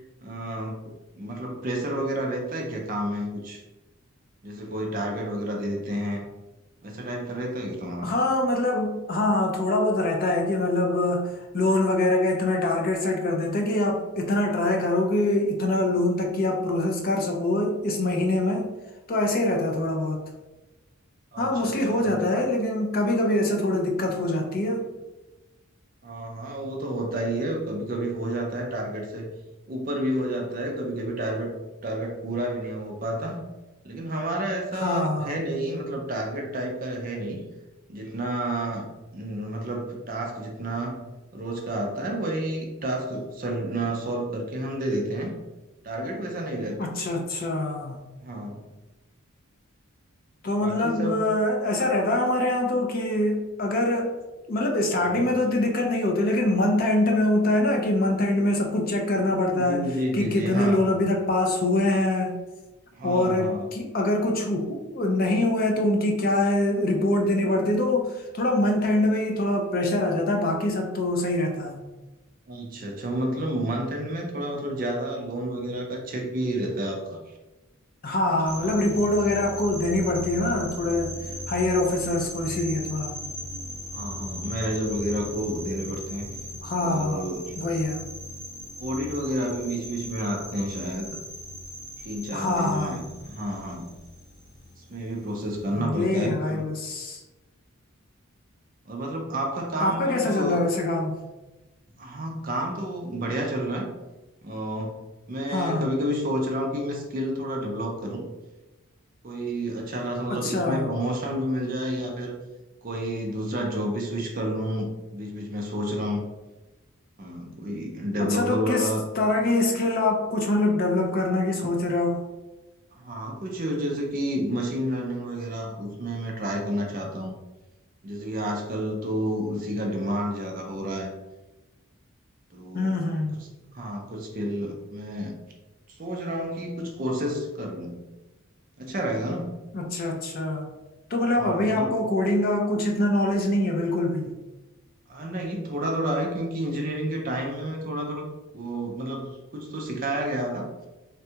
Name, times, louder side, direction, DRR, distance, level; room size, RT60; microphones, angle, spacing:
voice 1, 0.2-3.6 4.4-6.3 6.8-8.1 21.3-22.2 26.0-29.3 29.7-31.6 31.8-33.4 33.8-37.4 37.9-41.0 41.3-45.3 45.8-46.8 48.2-48.7 50.5-51.2 55.0-55.3 59.5-61.0 62.9-63.7 72.5-77.2 78.5-78.8 83.9-86.3 86.8-87.5 88.8-91.2 92.0-93.9 94.8-96.7 98.9-100.6 102.0-103.9 104.4-105.0 105.3-108.2 109.2-112.4 112.8-116.2 117.2-119.0 122.9-127.3 128.0-131.1 132.5-133.0 133.7-135.3 135.9-138.0 138.8-139.6 141.4-142.0 145.1-148.3 148.5-150.7, right 1 dB, 40° right, 1 dB, 0.4 m, -30 dB
voice 2, 8.0-18.7 19.1-20.2 21.4-24.8 34.7-35.3 46.8-48.0 50.4-54.1 54.5-59.9 60.1-62.3 63.0-71.8 78.0-81.1 81.5-83.2 86.6-87.3 87.6-88.1 92.3-93.0 95.7-97.2 99.8-101.2 105.5-105.9 110.3-110.9 118.2-118.9 119.2-122.2 132.7-133.4 139.7-140.7 141.1-144.3, left 1 dB, 40° left, 2 dB, 0.4 m, -24 dB
sound 1, 78.5-95.8, equal, 20° left, 0.8 m, -38 dB
3.4 x 2.2 x 2.8 m, 1.1 s
head